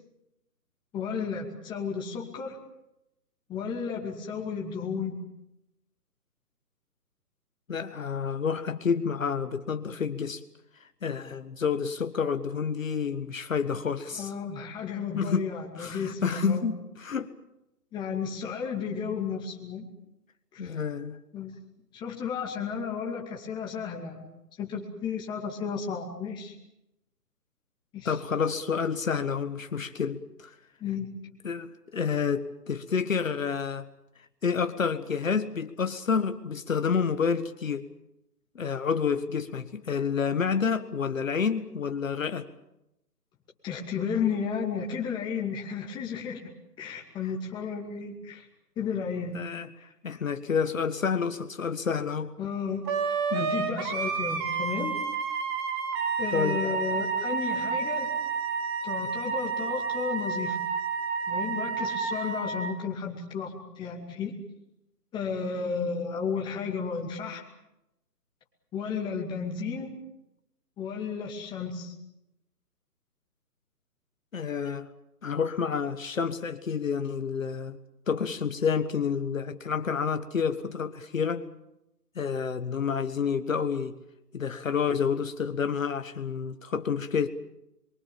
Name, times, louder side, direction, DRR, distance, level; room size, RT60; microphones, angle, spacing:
voice 1, 0.9-2.6 3.5-5.2 14.1-16.6 17.9-19.9 20.5-20.7 21.3-21.5 21.9-24.3 24.6-26.5 27.9-28.1 30.8-31.1 43.6-46.4 46.8-48.5 48.8-49.4 52.4-55.0 56.2-58.1 58.8-60.6 61.3-64.3 65.1-67.4 68.7-70.0 70.8-72.0, left 6 dB, 10° left, 0 dB, 2.5 m, -33 dB
voice 2, 7.7-10.4 11.0-14.3 15.1-15.5 15.8-17.3 20.6-21.2 28.0-30.5 31.4-33.9 34.4-37.9 38.5-42.5 49.3-52.3 53.3-53.5 56.3-56.6 74.3-74.9 75.2-77.8 78.1-81.5 82.1-84.0 84.3-87.3, left 6 dB, 50° left, 9 dB, 1.6 m, -29 dB
Wind instrument woodwind instrument, 52.9-62.7, right 5 dB, 15° right, 1.7 m, -30 dB
27.5 x 23.5 x 7.3 m, 0.86 s
figure-of-eight pair, 150°, 49 cm